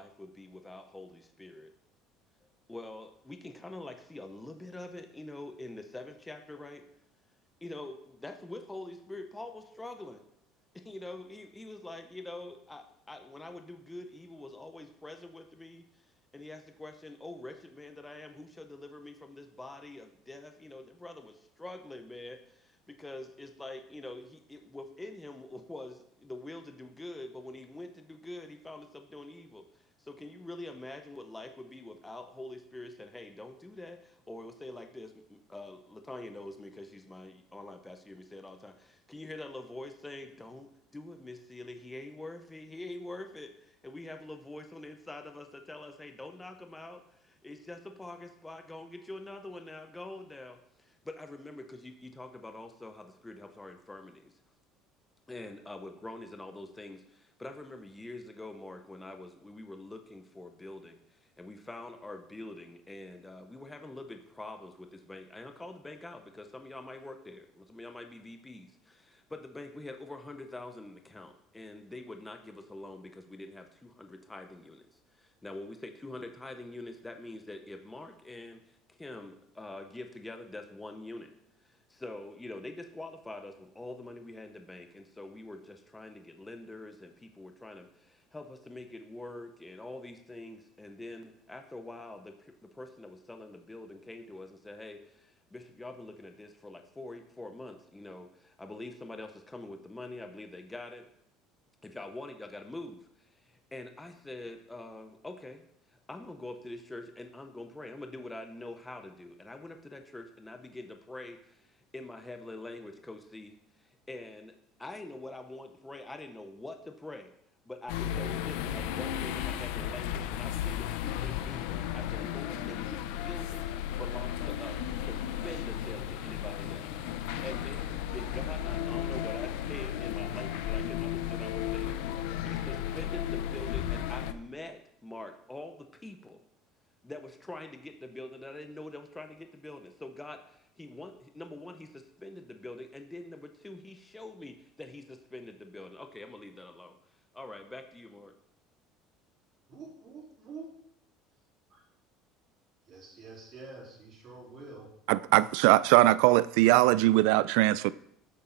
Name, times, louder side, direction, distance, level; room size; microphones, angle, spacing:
voice 1, 0.0-1.7 2.7-6.8 7.6-10.2 10.7-54.3 55.3-78.6 78.9-81.3 81.6-101.1 101.8-114.5 114.8-117.3 117.7-126.9 127.2-136.4 137.0-148.3, left 2 dB, 5° left, 0.7 m, -45 dB
sound 1, 117.9-134.3, left 10 dB, 85° left, 0.6 m, -34 dB
voice 2, 149.7-150.7 151.7-151.8 152.9-154.9, right 3 dB, 35° right, 3.9 m, -47 dB
voice 3, 155.1-157.9, right 17 dB, 75° right, 0.3 m, -21 dB
13.0 x 8.5 x 3.9 m
cardioid pair, 175°, 0 cm